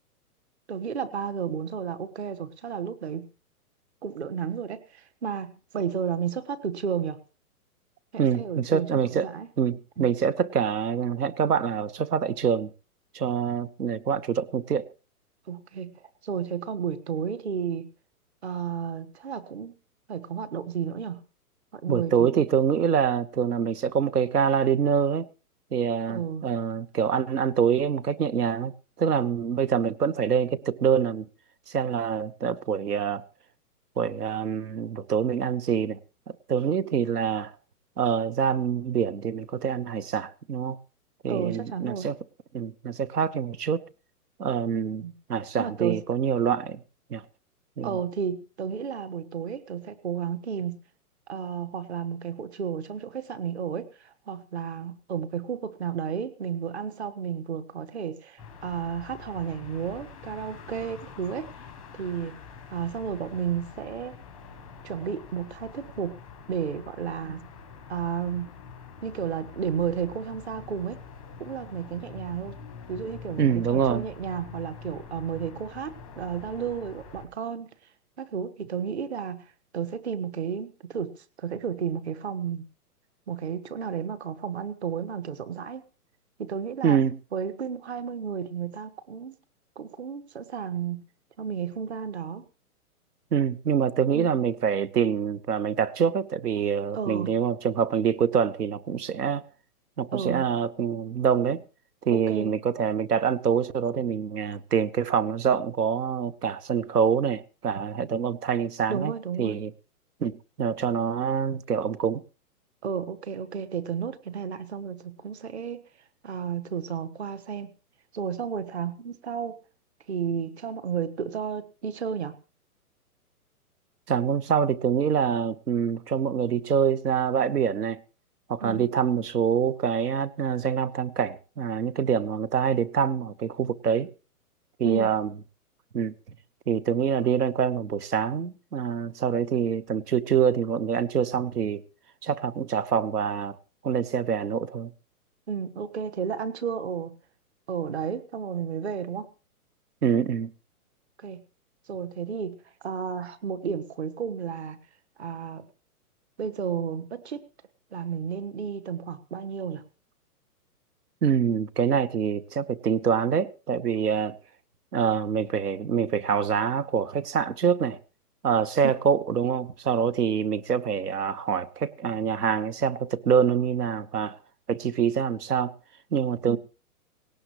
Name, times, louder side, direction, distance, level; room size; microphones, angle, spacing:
voice 1, 0.7-3.3 4.0-7.2 8.1-9.5 10.0-10.1 15.5-17.9 18.4-19.7 20.1-21.2 21.7-22.3 26.1-26.4 41.3-42.1 45.0-45.1 45.5-46.0 47.8-50.8 51.3-61.5 61.9-62.4 62.7-64.1 64.8-66.2 66.5-67.5 67.9-68.5 69.0-71.0 71.4-72.6 72.9-77.7 78.2-79.5 79.7-81.1 81.4-82.6 83.3-85.8 86.4-87.0 87.3-89.3 89.8-91.0 91.4-92.4 94.1-94.3 96.9-97.4 100.1-100.5 102.1-102.5 108.9-109.6 112.8-115.8 116.2-117.7 118.1-119.6 120.1-122.3 128.6-128.9 134.8-135.1 145.5-147.1 147.7-149.3 151.2-151.4 151.9-154.8 155.2-155.7 156.4-157.4 157.9-159.8 176.4-176.6, right 7 dB, 45° right, 1.5 m, -32 dB
voice 2, 8.2-9.3 9.6-12.7 13.1-14.9 21.9-25.3 25.7-28.7 29.0-31.3 31.7-33.2 34.0-36.0 36.3-37.5 38.0-40.8 41.2-42.2 42.5-43.8 44.4-45.0 45.3-46.8 47.1-47.2 47.8-48.0 73.4-74.0 86.8-87.2 93.3-99.4 100.0-101.6 102.0-109.1 109.4-109.7 110.2-112.2 124.1-128.0 128.5-134.1 134.8-135.3 135.9-136.1 136.7-141.8 142.2-143.6 143.8-144.9 150.0-150.5 161.2-164.4 164.9-168.0 168.4-174.4 174.7-175.7 176.1-176.6, right 7 dB, 90° right, 1.3 m, -25 dB
sound 1, 58.4-77.3, left 5 dB, ahead, 0.7 m, -45 dB
18.5 x 18.0 x 3.1 m
hypercardioid pair, 175°, 45 cm